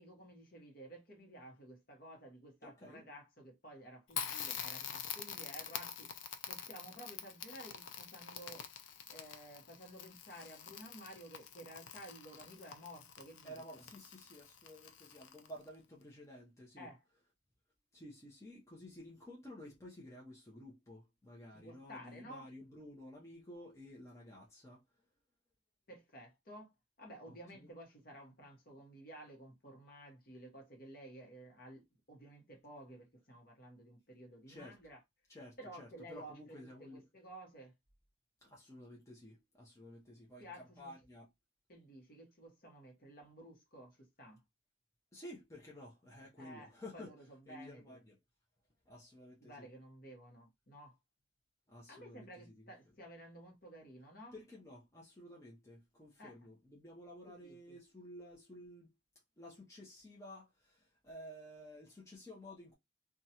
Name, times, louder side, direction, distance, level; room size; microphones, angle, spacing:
voice 1, 0.0-6.2 6.5-8.7 9.1-13.9 16.8-17.0 21.5-22.5 25.9-26.7 27.0-35.0 35.6-37.7 40.4-40.9 41.7-44.4 46.4-48.0 49.4-51.0 51.9-54.4 56.2-56.4 57.3-57.8, right 1 dB, 45° left, 1.0 m, -53 dB
voice 2, 2.6-3.0 13.4-16.9 17.9-24.8 27.3-27.7 34.5-34.8 35.3-37.0 38.4-41.3 45.1-47.1 47.5-48.2 48.9-49.7 51.7-52.6 54.3-58.9 59.4-62.7, left 1 dB, 15° left, 0.6 m, -53 dB
Crackle, 4.1-15.7, left 8 dB, 70° left, 0.4 m, -46 dB
3.0 x 2.3 x 2.7 m
head